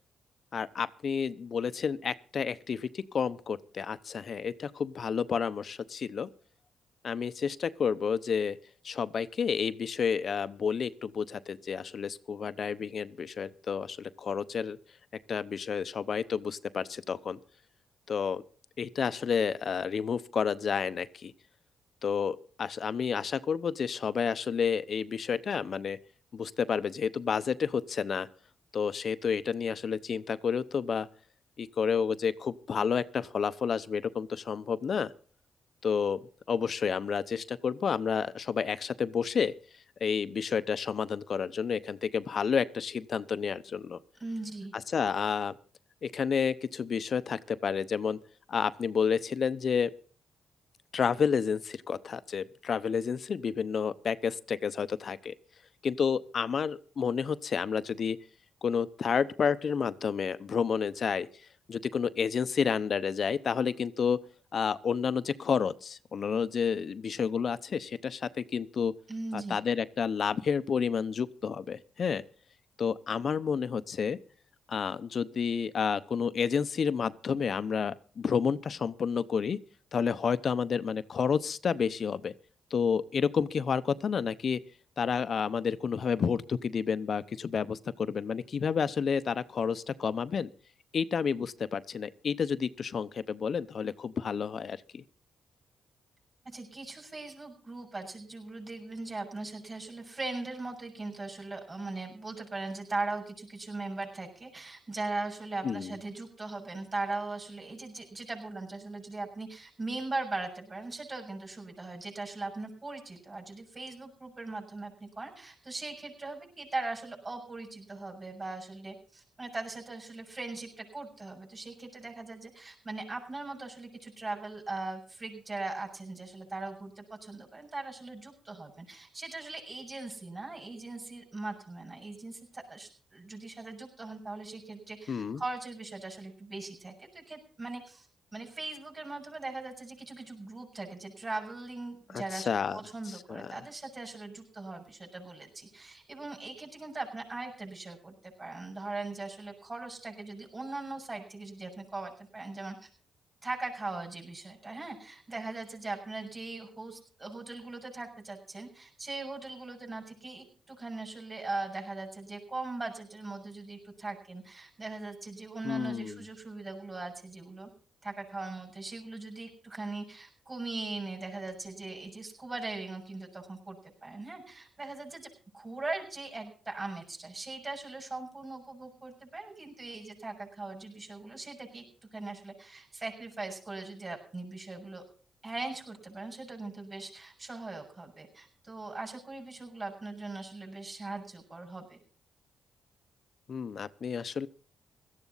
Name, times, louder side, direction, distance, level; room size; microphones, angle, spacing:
voice 1, 0.5-6.3 7.0-8.6 8.8-14.8 15.3-17.4 18.1-18.4 18.8-21.3 22.0-26.0 26.3-28.3 28.7-31.1 31.6-35.1 35.8-36.2 36.5-39.5 40.0-44.0 44.7-45.5 46.0-48.2 48.5-49.9 50.9-55.3 55.8-58.2 58.6-61.3 61.7-64.2 64.5-68.9 69.3-72.2 72.8-74.2 74.7-79.6 79.9-82.3 82.7-84.6 85.0-90.5 90.9-95.0 105.6-105.9 135.1-135.4 142.1-142.8 143.1-143.5 165.6-166.2 193.5-194.5, left 6 dB, 55° left, 0.8 m, -30 dB
voice 2, 44.2-44.7 69.1-69.6 96.4-138.1 138.3-152.9 153.4-167.7 168.0-181.8 182.1-185.0 185.4-192.0, right 3 dB, 30° right, 6.4 m, -40 dB
17.5 x 13.0 x 4.1 m
cardioid pair, 70°, 0 cm